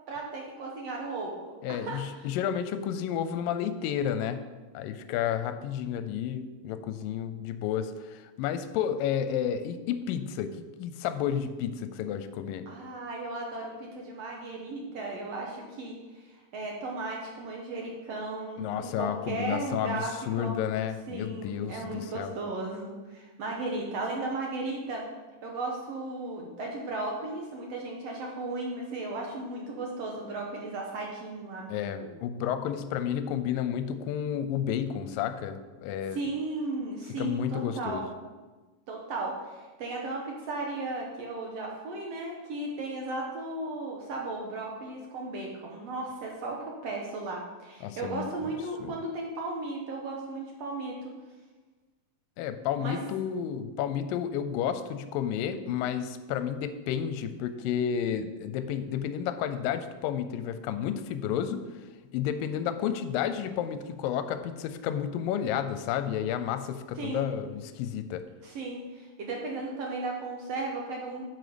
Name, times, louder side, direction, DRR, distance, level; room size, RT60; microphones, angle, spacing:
voice 1, 0.1-2.0 12.7-20.6 21.1-25.0 25.4-32.1 36.1-38.1 38.9-51.1 52.8-53.0 67.0-67.2 68.4-71.3, right 2 dB, 65° right, 0 dB, 1.6 m, -35 dB
voice 2, 1.6-4.4 4.7-12.7 18.6-22.3 31.7-36.2 37.2-38.1 47.8-48.4 48.8-49.0 52.4-61.6 62.1-68.3, left 9 dB, 80° left, 10 dB, 2.2 m, -31 dB
8.9 x 7.8 x 5.1 m, 1.3 s
omnidirectional pair, 4.2 m